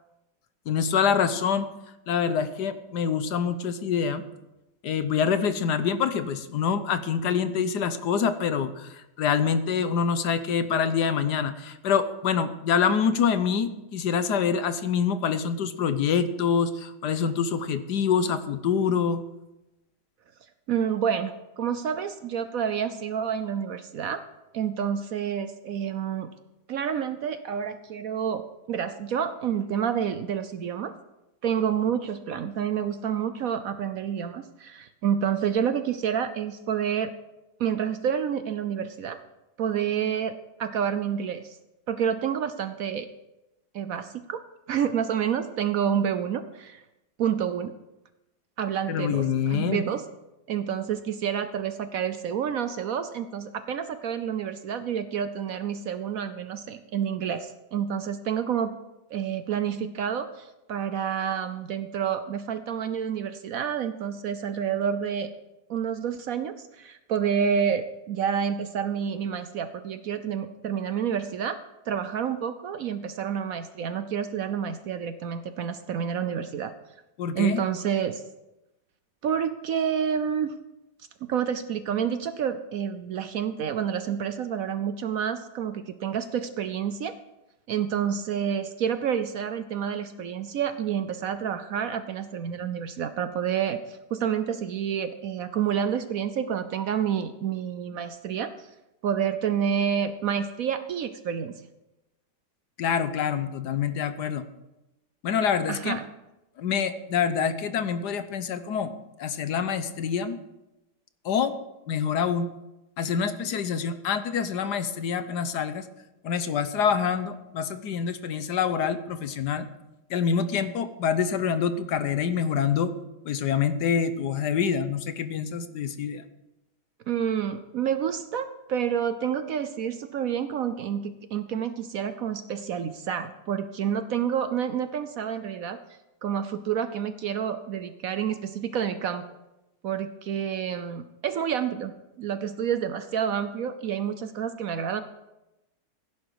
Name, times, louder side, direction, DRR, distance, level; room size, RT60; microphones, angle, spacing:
voice 1, 0.7-1.7 2.1-4.2 4.8-19.2 48.9-49.8 77.2-77.6 102.8-104.4 105.2-106.0 106.6-108.9 109.2-110.4 111.2-111.5 111.9-112.5 113.0-115.9 116.2-119.6 120.1-122.9 123.3-126.2, left 7 dB, 70° left, 12 dB, 1.4 m, -26 dB
voice 2, 20.7-24.2 24.5-26.3 26.7-30.9 31.4-37.1 37.6-39.2 39.6-41.6 41.9-43.1 43.7-44.4 44.7-46.8 47.2-47.7 48.6-50.0 50.5-58.7 59.1-65.3 65.7-71.6 71.9-76.7 77.3-78.2 79.2-80.6 81.2-87.1 87.7-98.7 99.0-101.5 105.7-106.1 127.1-135.8 136.2-139.2 139.8-145.0, right 8 dB, 65° right, 11 dB, 0.9 m, -29 dB
16.0 x 10.0 x 4.8 m, 0.96 s
omnidirectional pair, 1.9 m